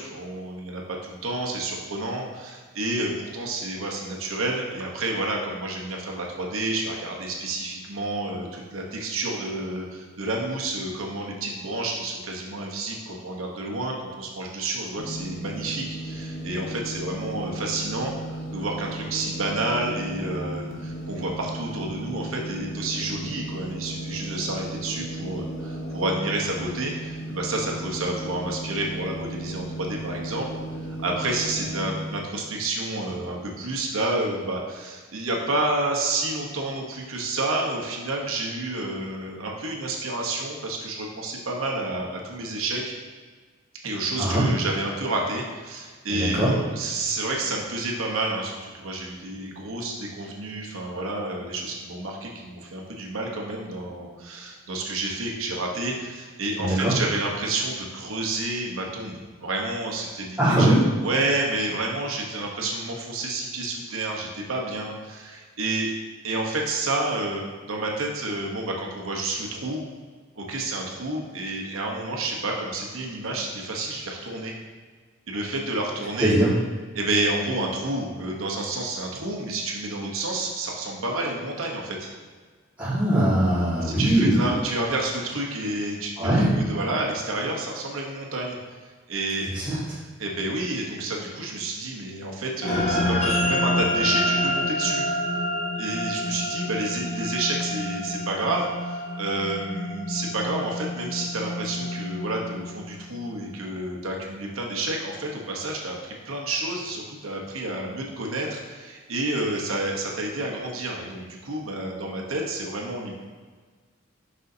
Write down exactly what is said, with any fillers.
on il y en a pas tout le temps, c'est surprenant et heu, pourtant c'est voilà, c'est naturel et après voilà, comme moi j'aime bien faire de la trois D, je vais regarder spécifiquement, heu, toute la texture de de la mousse, heu, comment les petites branches qui sont quasiment invisibles quand on regarde de loin, quand on se penche dessus, on voit que c'est magnifique et en fait, c'est vraiment, heu, fascinant de voir qu'un truc si banal et heu, qu'on voit partout autour de nous en fait est aussi joli quoi. Il suffit juste de s'arrêter dessus pour, heu, pour admirer sa beauté. Bah, ça, ça peut ça va pouvoir m'inspirer pour la modéliser en trois D par exemple. Après si c'est de l'in l'introspection, heu, un peu plus là, heu, bah, il y a pas si longtemps non plus que ça, au final j'ai eu, heu, un peu une inspiration parce que je repensais pas mal à à tous mes échecs et aux choses que Ah j'avais un peu ratées et d'accord. heu, c'est vrai que ça me pesait pas mal, hein, surtout que moi j'ai eu des grosses déconvenues, enfin voilà, heu, des choses qui m'ont marqué, qui m'ont fait un peu du mal quand même dans dans ce que j'ai fait et que j'ai raté et en fait, D'accord. j'avais l'impression de creuser ma tombe. Vraiment, c'était l'idée Ah que oui? j'ai ouais, mais vraiment, j'étais l'impression de m'enfoncer six pieds sous terre, j'étais pas bien et et en fait ça, heu, dans ma tête, heu, bon, bah, quand on voit juste le trou, OK, c'est un trou et et à un moment, je sais pas, comme c'était une image, c'était facile, je l'ai retournée et le fait de la retourner C'est-à-dire? et beh, en gros, un trou, heu, dans un sens, c'est un trou, mais si tu le mets dans l'autre sens, ça ressemble pas mal à une montagne, en fait. Ah Si tu fais de l'in oui! tu inverses le truc et tu te mets Ouais. au de voilà, à l'extérieur, ça ressemble à une montagne et Exact. et beh, oui et donc ça, du coup, je me suis dit: «Mais en fait, heu, c'est pas be même un tas de déchets, tu peux monter dessus» et je me suis dit: «Bah, les é les échecs, c'est c'est pas grave, hem, c'est pas grave, en fait, même si tu as l'impression que, voilà, tu es au fond du trou et que tu as accumulé plein d'échecs, en fait, au passage, tu as appris plein de choses, surtout tu as appris à mieux te connaître et heu, ça ça t'a aidé à grandir» et donc du coup, bah, dans ma tête, c'est vraiment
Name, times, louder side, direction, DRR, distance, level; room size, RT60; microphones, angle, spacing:
voice 1, 0.0-30.5 31.0-43.0 43.8-65.9 66.2-69.8 70.4-74.5 75.3-76.3 76.9-82.1 83.8-88.6 89.1-89.6 90.2-95.0 95.8-113.1, right 2 dB, 85° right, -1 dB, 1.0 m, -30 dB
sound 1, 15.0-32.2, right 1 dB, 75° left, 1.3 m, -35 dB
voice 2, 46.1-46.5 56.6-56.9 60.4-60.8 76.2-76.5 82.8-84.5 86.2-86.6 89.5-89.8, right 1 dB, 5° right, -11 dB, 1.8 m, -21 dB
sound 2, 92.6-103.3, left 1 dB, 30° left, 1.1 m, -28 dB
6.5 x 5.5 x 2.7 m, 1.5 s
head